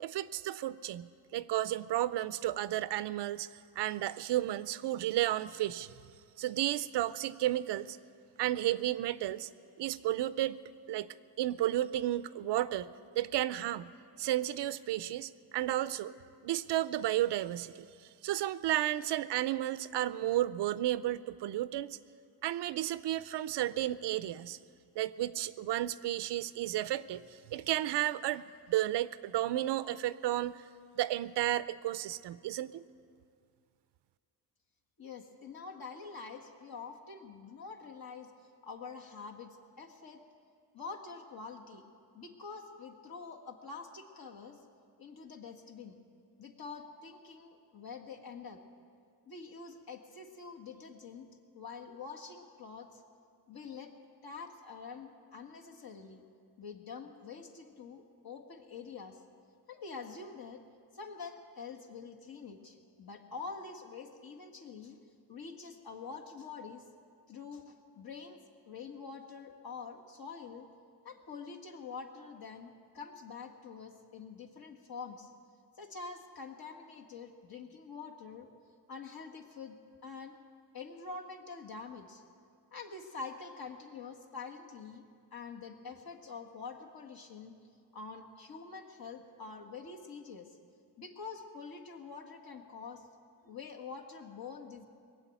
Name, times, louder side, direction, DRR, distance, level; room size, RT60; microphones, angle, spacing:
voice 1, 0.0-3.5 3.8-5.9 6.4-8.0 8.4-9.5 9.8-10.6 10.9-11.1 11.4-12.9 13.2-13.9 14.2-16.1 16.4-17.9 18.2-22.0 22.4-24.6 25.0-30.6 31.0-32.8, right 13 dB, 90° right, 16 dB, 0.5 m, -32 dB
voice 2, 35.0-38.3 38.6-40.2 40.7-41.9 42.1-44.6 45.0-46.0 46.4-48.6 49.3-51.3 51.5-53.0 53.5-53.9 54.2-56.2 56.6-59.2 59.7-60.6 60.9-65.0 65.3-66.9 67.3-68.4 68.7-70.7 71.0-75.3 75.8-78.5 78.9-80.4 80.7-82.2 82.7-85.1 85.3-87.6 87.9-90.6 91.0-93.1 93.4-94.8, left 5 dB, 60° left, 2 dB, 1.7 m, -46 dB
19.5 x 7.7 x 8.9 m, 2.3 s
cardioid pair, 80°, 40 cm